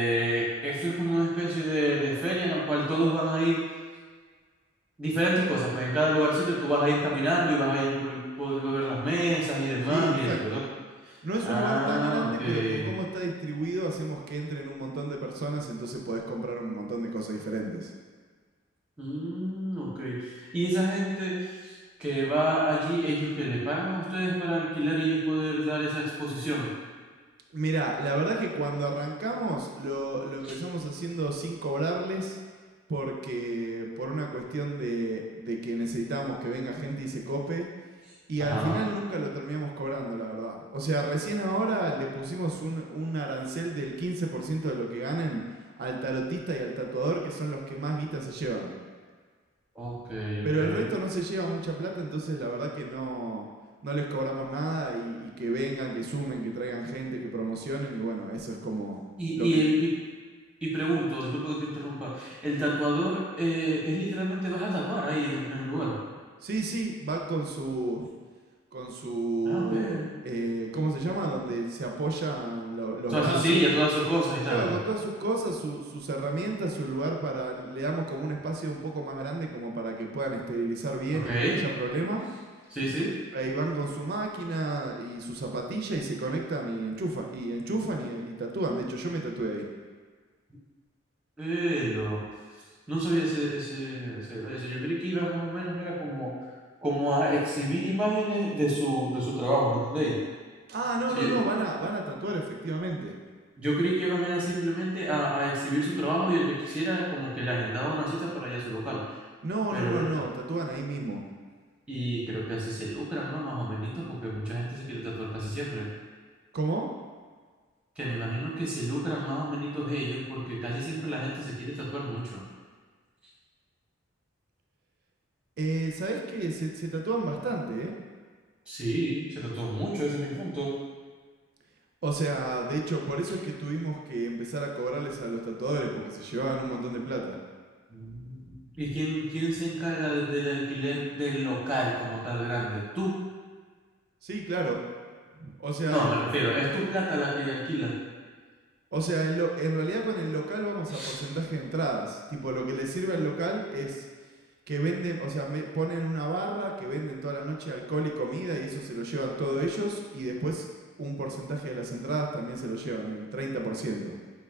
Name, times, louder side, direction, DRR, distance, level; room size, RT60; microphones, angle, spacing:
voice 1, 0.0-3.6 5.0-10.6 11.5-12.9 19.0-26.7 38.4-38.8 49.8-50.9 59.2-59.9 60.6-66.0 69.5-70.1 73.1-74.7 81.2-81.6 82.7-83.1 91.4-92.2 92.9-96.3 96.8-100.1 101.1-101.3 103.6-109.0 109.7-110.0 111.9-115.9 118.0-122.4 128.7-130.7 137.9-143.1 145.9-147.9 150.9-151.1, right 1 dB, 5° right, -6 dB, 0.7 m, -29 dB
voice 2, 9.9-10.6 11.2-17.9 27.5-32.4 32.9-37.7 38.3-45.4 45.8-48.8 50.4-53.5 53.8-59.0 59.3-59.6 66.4-68.1 68.7-70.0 70.2-73.6 74.5-82.2 83.3-89.7 100.7-103.1 109.4-111.3 116.5-116.9 125.6-127.9 132.0-137.4 144.2-144.8 145.4-146.1 148.9-154.1 154.7-160.7 161.0-164.1, right 2 dB, 50° right, 2 dB, 0.4 m, -31 dB
4.4 x 2.3 x 3.3 m, 1.5 s
head